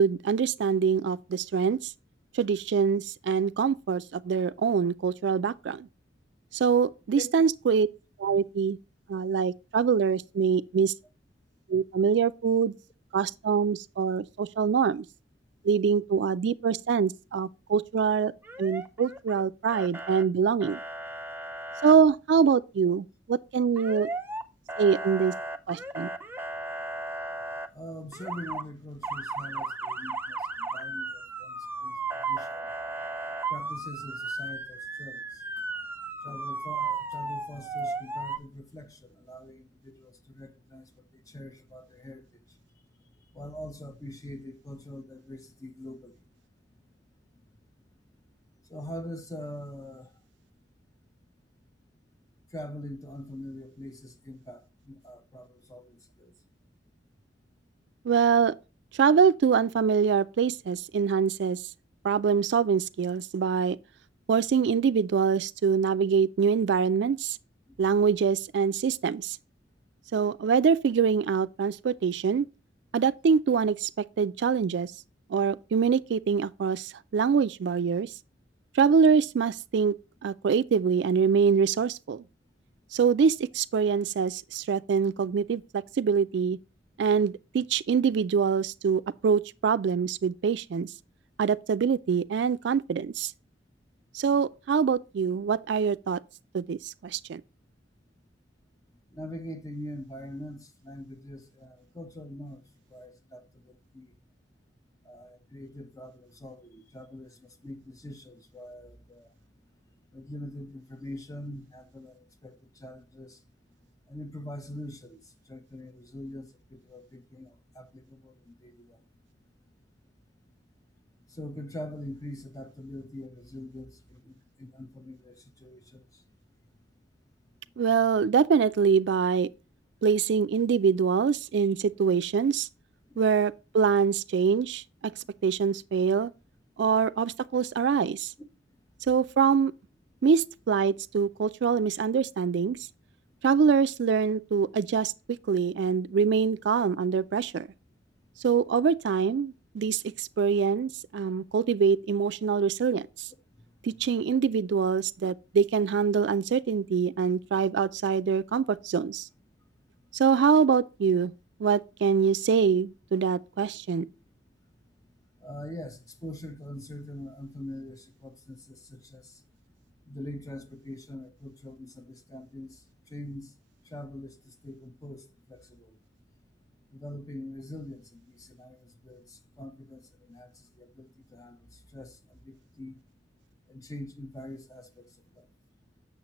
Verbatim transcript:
good understanding of the strengths, traditions, and comforts of their own cultural background. So, distance creates clarity, uh, like travelers may miss the familiar foods, customs, or social norms, leading to a deeper sense of cultural, I mean, cultural pride and belonging. So, how about you? What can you say on this question? Uh, observing other cultures highlights the uniqueness and value of one's own tradition, practices, and societal strengths. Travel, fo- travel fosters comparative reflection, allowing individuals to recognize what they cherish about their heritage, while also appreciating cultural diversity globally. So, how does uh, traveling to unfamiliar places impact uh, problem-solving skills? Well, travel to unfamiliar places enhances problem solving skills by forcing individuals to navigate new environments, languages, and systems. So, whether figuring out transportation, adapting to unexpected challenges, or communicating across language barriers, travelers must think uh, creatively and remain resourceful. So these experiences strengthen cognitive flexibility and teach individuals to approach problems with patience, adaptability, and confidence. So, how about you? What are your thoughts to this question? Navigating new environments, languages, and cultural norms requires adaptability uh, and creative problem solving. Travelers must make decisions while uh, with limited information, handle unexpected challenges, and improvise solutions, strengthening resilience and critical thinking applicable in daily life. So, can travel increase adaptability and resilience in, in unfamiliar situations? Well, definitely by placing individuals in situations where plans change, expectations fail, or obstacles arise. So, from missed flights to cultural misunderstandings, travelers learn to adjust quickly and remain calm under pressure. So, over time, this experience um, cultivate emotional resilience, teaching individuals that they can handle uncertainty and thrive outside their comfort zones. So, how about you? What can you say to that question? Uh, yes, exposure to uncertain or unfamiliar circumstances such as delayed transportation or cultural misunderstandings trains travelers to stay composed and flexible. Developing resilience in these scenarios builds confidence and enhances the ability to handle stress, ambiguity, and change in various aspects of life.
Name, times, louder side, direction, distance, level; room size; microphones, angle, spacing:
voice 1, 0.0-1.9 2.3-5.9 6.5-7.9 8.2-8.8 9.1-10.9 11.7-12.7 13.1-15.0 15.6-18.3 18.6-20.8 21.8-24.1 24.8-25.3 25.7-26.1 58.0-58.5 59.0-61.6 62.0-63.8 64.3-67.4 67.8-69.4 70.1-72.5 72.9-74.9 75.3-78.1 78.7-79.9 80.2-82.2 82.9-86.6 87.0-90.9 91.4-93.3 94.1-96.2 96.5-97.4 127.8-129.5 130.0-132.7 133.2-135.1 135.4-136.3 136.8-138.3 139.1-139.7 140.2-142.8 143.4-145.1 145.5-147.7 148.4-153.3 153.8-159.3 160.1-161.3 161.6-164.1, right 6 dB, 65° right, 0.3 m, -24 dB
Motor vehicle (road) / Siren, 18.4-19.4 19.7-20.2 20.6-21.9 23.8-24.4 24.7-27.7 28.1-28.6 29.0-38.4, right 3 dB, 10° right, 0.5 m, -35 dB
voice 2, 27.7-31.9 32.3-32.6 33.5-35.4 36.2-42.4 43.3-46.2 48.7-50.1 52.5-56.3 99.1-102.6 102.9-104.1 105.0-109.3 110.1-113.4 114.1-115.2 115.5-119.0 121.3-126.2 133.1-133.2 140.2-140.4 165.4-169.4 170.1-172.8 173.1-173.5 173.8-175.9 176.9-183.0 183.7-185.1 185.4-185.5, left 1 dB, 20° left, 0.8 m, -43 dB
7.3 x 6.8 x 3.0 m
head